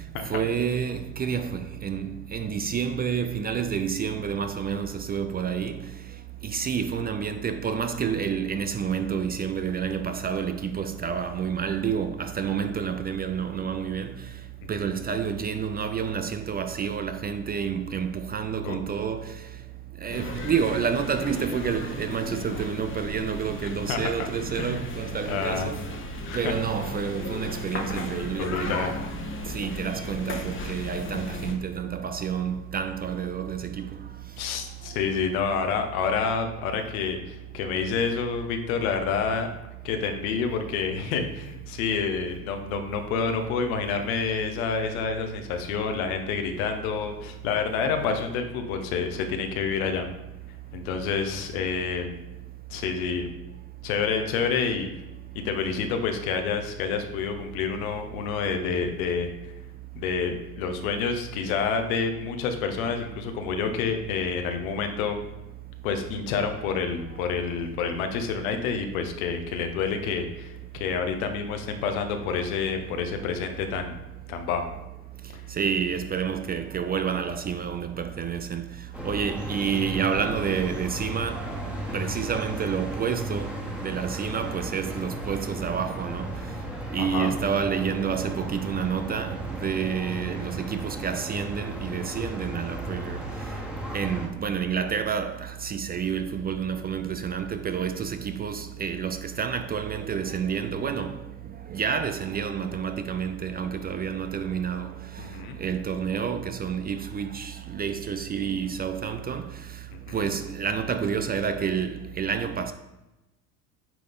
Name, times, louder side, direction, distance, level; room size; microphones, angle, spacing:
voice 1, 0.3-5.8 6.4-14.1 14.7-19.3 20.0-25.8 26.3-28.9 29.5-33.9 75.6-78.7 79.0-81.4 81.9-83.5 83.8-86.3 86.9-93.2 93.9-95.4 95.6-101.2 101.7-104.9 105.6-109.4 110.1-112.7, right 7 dB, 25° right, 0.4 m, -29 dB
Shoe Store in Roubaix, 20.1-31.5, left 2 dB, 30° left, 1.2 m, -36 dB
voice 2, 23.9-24.3 24.5-24.9 25.2-25.7 26.3-26.5 28.4-28.9 34.4-39.5 39.8-50.1 50.7-52.2 52.7-53.3 53.8-54.9 55.3-59.3 60.0-65.2 65.8-74.0 74.3-74.7 87.0-87.3 105.2-105.6 109.9-110.2, left 5 dB, 75° left, 1.1 m, -28 dB
sound 1, 78.9-94.3, equal, ahead, 1.5 m, -35 dB
9.0 x 3.8 x 3.6 m
hypercardioid pair, 75°, 42 cm